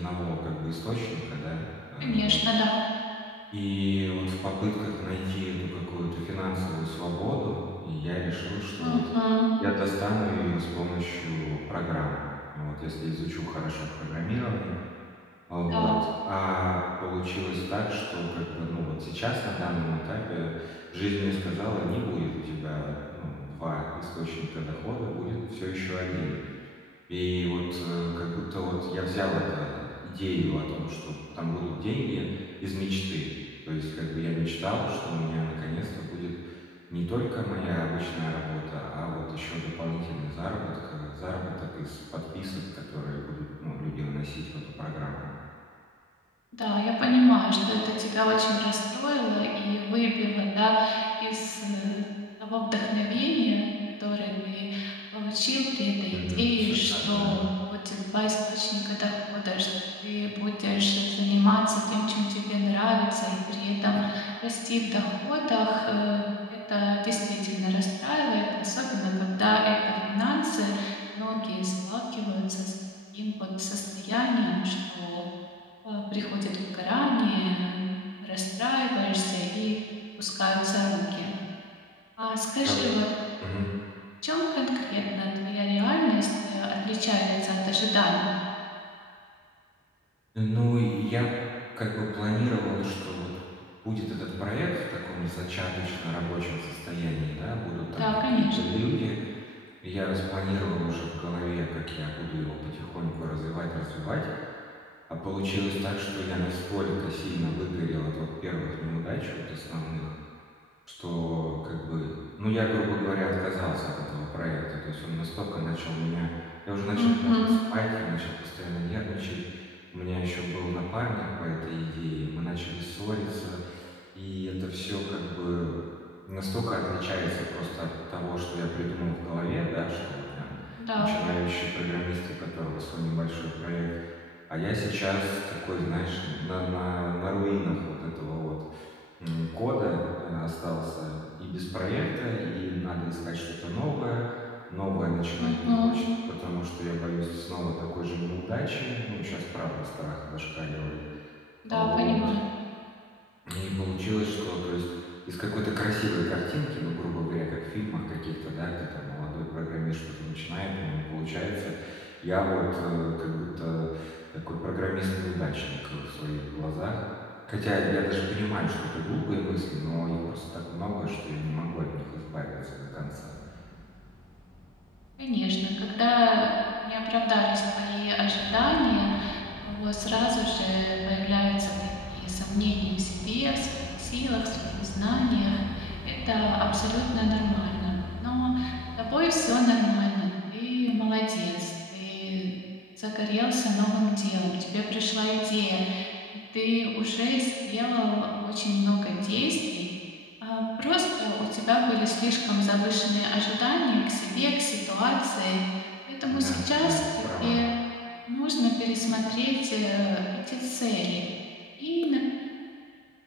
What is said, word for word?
одного как бы источника, да, а, вот. Конечно, да. И вот в попытках найти эту какую-то финансовую свободу, я решил, что вот Мгм. я достану ее с помощью программ. Вот если изучу хорошо программирование. А, вот. Да. А получилось так, что как бы, ну, вот сейчас на данном этапе жизнь мне сказала: "Не будет у тебя, ну, два источника дохода, будет всё еще один". И вот, э, как будто вот я взял это идею о том, что там будут деньги, из мечты. То есть как бы я мечтал, что у меня наконец-то будет не только моя обычная работа, а вот еще дополнительный заработок заработок из подписок, которые будут, ну, люди вносить в эту программу. Да, я понимаю, что это тебя очень расстроило и выбило, да, из, э, того вдохновения, которое ты получил при этой Мгм. идее, Всё так, да. что будет два источника дохода, что ты будешь заниматься тем, чем тебе нравится, и при этом расти в доходах. Э, это действительно расстраивает, особенно когда это финансы. Многие сталкиваются с таким вот состоянием, что, э, приходит выгорание, расстраиваешься и опускаются руки. А скажи, вот Мгм. в чём конкретно твоя реальность, э, отличается от ожиданий? Ну, я как бы планировал, что вот будет этот проект в таком зачаточно-рабочем состоянии, да, будут там Да, какие-то конечно. люди. Я распланировал уже в голове, как я буду его потихоньку развивать развивать. А получилось так, что я настолько сильно выгорел от вот первых неудач, вот основных, что как бы, ну, я, грубо говоря, отказался от этого проекта. То есть он настолько начал меня я уже начал плохо Мгм. спать, я начал постоянно нервничать. У меня еще был напарник по этой идее, мы начали ссориться. И это всё как бы настолько отличается просто от того, что я придумал в голове, да, что вот прям Да. начинающий программист, у которого свой небольшой проект. А я сейчас такой, знаешь, на на на руинах вот этого вот, м, кода, э, остался и без проекта, и надо искать что-то новое. Новое начинать не Мгм. хочется, потому что я боюсь снова такой же неудачи. Ну, щас правда страх зашкаливает. Да, Вот. понимаю. И получилось, что, то есть из какой-то красивой картинки, ну, грубо говоря, как в фильмах каких-то, да, где там молодой программист что-то начинает, у него получается. Я вот, э, как будто такой программист-неудачник в своих глазах. Хотя я даже понимаю, что это глупые мысли, но их просто так много, что я не могу от них избавиться до конца. Конечно, когда не оправдались твои ожидания, то сразу же появляются такие сомнения в себе, в своих силах, в своих знаниях. Это абсолютно нормально. Но с тобой всё нормально. Ты молодец, ты загорелся новым делом, тебе пришла идея, и ты уже сделал очень много действий. А, просто у тебя были слишком завышенные ожидания к себе, к ситуации. Поэтому Да, да, сейчас ты права. тебе нужно пересмотреть, э, эти цели и на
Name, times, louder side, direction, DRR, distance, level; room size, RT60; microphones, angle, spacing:
voice 1, 0.0-2.4 3.5-9.0 9.6-12.3 12.5-14.8 15.5-15.9 16.2-26.5 27.1-33.3 33.7-45.3 56.1-57.4 82.6-82.8 83.4-83.7 90.3-91.3 91.8-93.3 93.8-98.1 98.3-99.5 99.8-104.6 105.2-110.1 111.0-117.3 117.7-125.7 126.3-134.1 134.5-138.9 139.2-144.4 144.7-146.0 146.4-151.2 151.7-152.2 153.4-164.2 164.5-167.0 167.5-173.4 206.3-207.6, equal, ahead, -9 dB, 2.0 m, -31 dB
voice 2, 2.0-2.8 8.8-9.5 15.6-16.0 46.6-52.1 52.4-72.7 73.1-75.2 75.8-79.8 80.2-81.3 82.2-83.1 84.2-88.3 98.0-98.6 117.0-117.5 130.8-131.2 145.4-146.0 151.6-152.4 175.2-176.5 176.8-192.6 193.0-199.9 200.4-207.7 208.3-211.2 211.8-212.2, left 2 dB, 75° left, -1 dB, 1.3 m, -27 dB
sound 1, 172.9-189.5, left 1 dB, 20° left, 0.8 m, -40 dB
9.9 x 4.7 x 5.4 m, 2.2 s
head